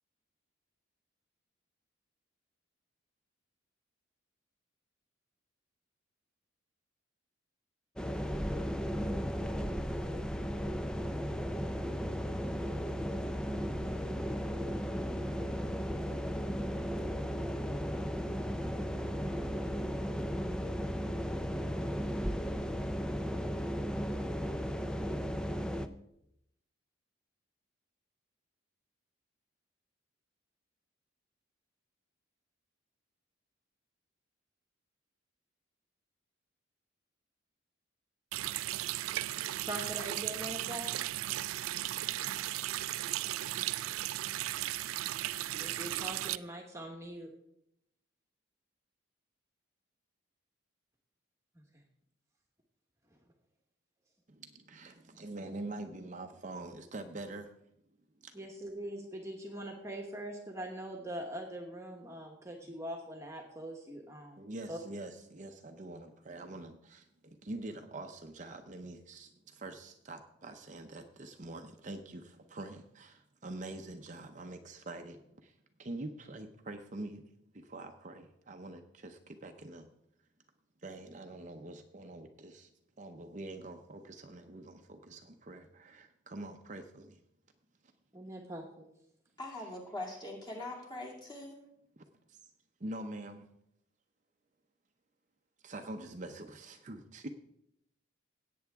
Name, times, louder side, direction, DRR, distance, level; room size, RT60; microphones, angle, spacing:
sound 1, 8.0-25.9, equal, 5° left, 0.4 m, -35 dB
Water tap faucet, 38.3-46.4, right 14 dB, 85° right, 0.3 m, -36 dB
voice 1, 39.6-41.0 45.6-47.3 51.5-51.8 53.1-53.2 58.3-64.4 64.7-64.8 88.1-88.9, right 1 dB, 15° right, 1 dB, 1.2 m, -42 dB
voice 2, 54.3-57.5 58.2-58.3 64.4-77.2 77.5-79.9 80.8-82.7 83.0-87.2 89.6-89.7 92.0-92.5 92.8-93.5 95.6-97.3, right 2 dB, 35° right, 5 dB, 0.7 m, -45 dB
voice 3, 89.4-91.5, left 2 dB, 20° left, -1 dB, 2.6 m, -42 dB
17.5 x 8.5 x 3.6 m, 0.78 s
head